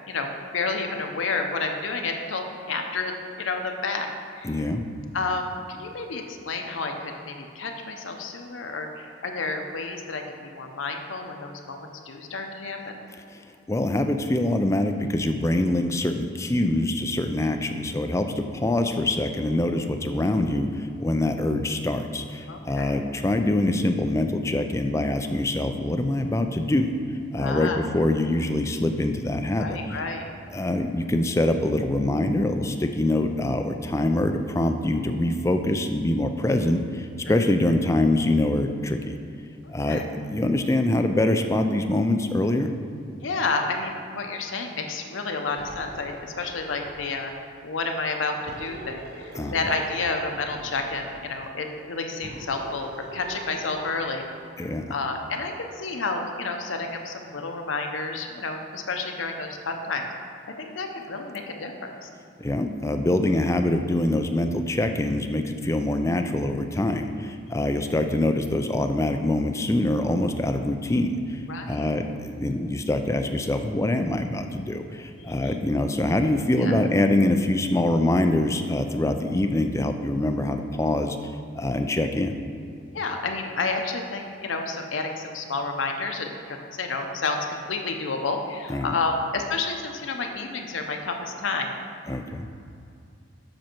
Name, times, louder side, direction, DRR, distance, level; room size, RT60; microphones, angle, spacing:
voice 1, 0.1-4.1 4.3-4.6 5.1-13.0 22.5-22.9 27.4-27.8 29.6-30.3 37.3-37.4 39.9-40.0 43.2-54.2 54.6-60.3 60.6-62.1 71.5-71.9 75.2-75.6 76.6-76.8 82.9-91.8, left 3 dB, 80° left, 4 dB, 0.8 m, -30 dB
voice 2, 4.4-4.8 13.3-26.9 27.3-30.0 30.5-39.1 39.7-42.7 49.3-49.6 54.6-54.9 62.4-82.3 88.7-88.9 92.1-92.5, left 1 dB, 15° left, 6 dB, 0.4 m, -24 dB
sound 1, 45.5-47.3 48.4-51.3 52.2-54.2, right 2 dB, 60° right, 0.6 m, -43 dB
7.7 x 5.6 x 4.5 m, 2.5 s
head